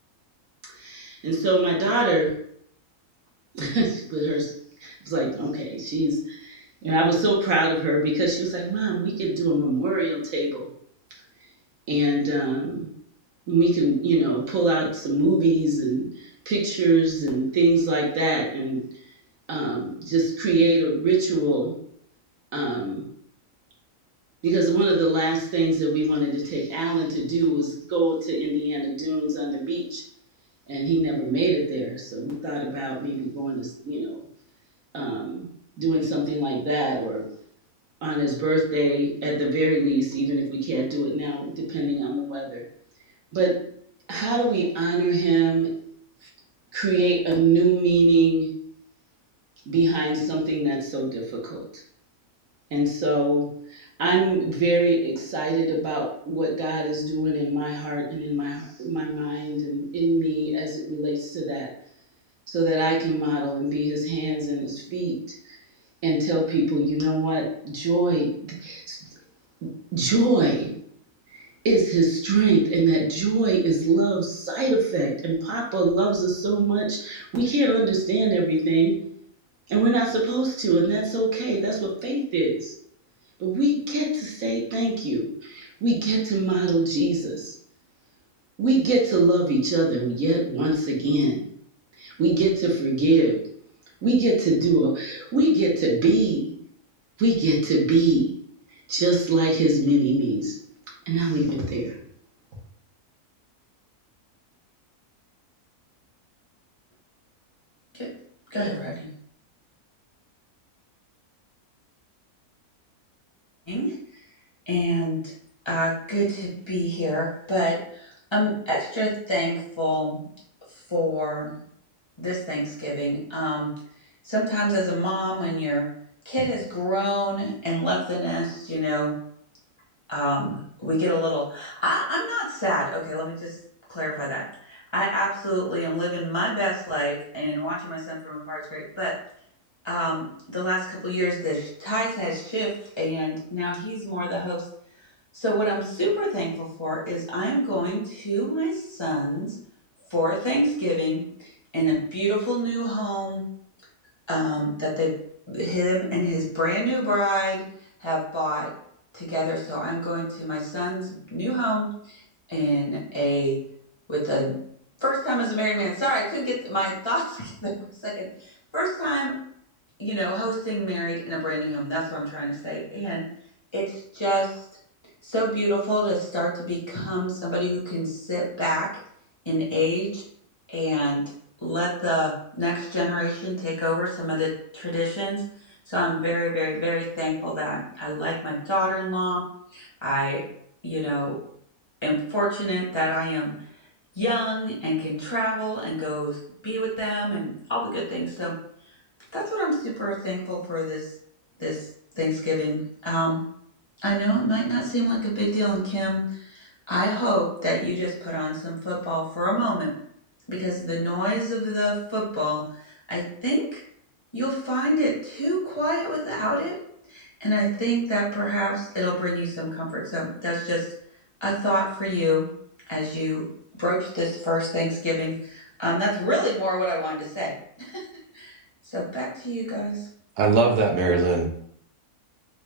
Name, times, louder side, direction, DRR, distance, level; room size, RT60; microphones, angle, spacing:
voice 1, 0.8-2.3 3.5-4.5 4.8-10.7 11.9-12.9 13.5-16.1 16.5-18.8 19.5-21.7 22.5-23.0 24.4-30.0 30.7-34.2 34.9-35.5 35.8-37.2 38.0-42.6 43.3-43.5 44.1-45.7 46.7-48.5 49.7-51.6 52.7-61.7 62.5-65.1 65.5-65.6 66.0-69.0 69.6-70.7 71.3-79.0 79.7-82.7 83.4-87.5 88.6-91.4 92.0-93.4 94.0-96.5 97.2-98.3 98.9-100.5 101.1-101.9, right 2 dB, 65° right, -3 dB, 1.3 m, -23 dB
voice 2, 108.5-109.1 113.7-114.0 114.7-115.2 115.6-120.3 120.9-121.6 122.2-123.7 124.2-125.9 126.2-129.2 130.1-133.6 133.9-139.1 139.8-144.7 145.3-149.5 150.1-153.4 154.3-155.1 155.5-157.6 158.0-158.7 159.1-162.2 162.5-163.6 164.1-164.5 165.0-167.7 168.0-169.3 170.0-173.2 173.7-174.6 175.2-178.9 179.4-180.2 180.7-181.2 181.6-185.4 185.9-189.4 189.7-190.4 190.8-191.4 192.0-193.5 194.1-198.5 199.3-201.1 201.6-201.9 202.1-203.4 204.0-209.9 210.5-213.8 214.3-216.7 217.1-220.9 221.4-222.5 222.9-223.4 223.8-228.1 228.3-228.6 228.8-230.1, equal, 20° left, -6 dB, 0.9 m, -26 dB
voice 3, 230.4-231.6, right 3 dB, 85° right, 2 dB, 1.2 m, -21 dB
4.1 x 2.3 x 3.3 m, 0.66 s
omnidirectional pair, 1.6 m